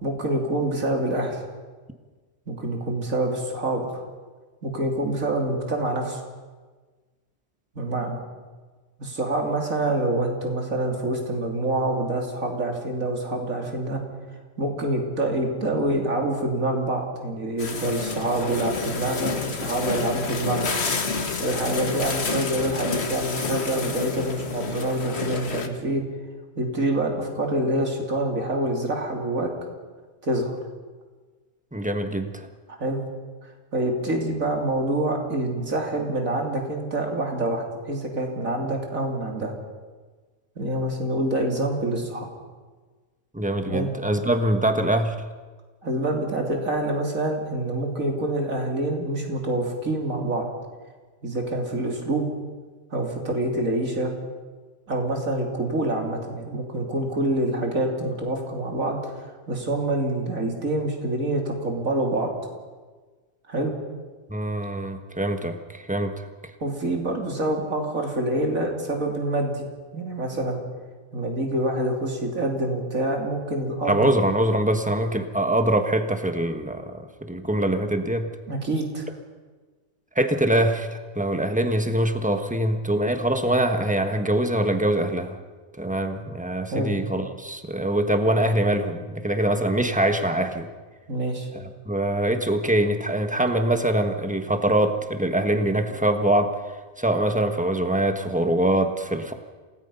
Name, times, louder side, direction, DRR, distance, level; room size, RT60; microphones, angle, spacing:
voice 1, 0.0-1.4 2.5-4.0 4.6-6.2 7.8-8.2 9.0-14.0 14.6-20.7 21.4-26.0 26.6-29.5 30.2-30.6 32.7-33.0 33.7-39.5 40.6-42.3 43.7-43.9 45.8-50.5 51.2-52.3 52.9-54.1 54.9-62.3 63.5-63.7 66.6-70.6 71.1-74.1 78.5-79.1 86.7-86.9 91.1-91.5, right 1 dB, 75° right, 1 dB, 3.5 m, -26 dB
sound 1, 17.6-25.7, left 4 dB, 50° left, 1.7 m, -29 dB
voice 2, 31.7-32.5 43.3-45.2 64.3-66.5 73.9-78.4 80.1-85.4 85.8-90.7 91.9-96.6 97.0-99.3, right 1 dB, 5° right, 6 dB, 1.3 m, -23 dB
27.5 x 18.5 x 5.6 m, 1.4 s
omnidirectional pair, 1.4 m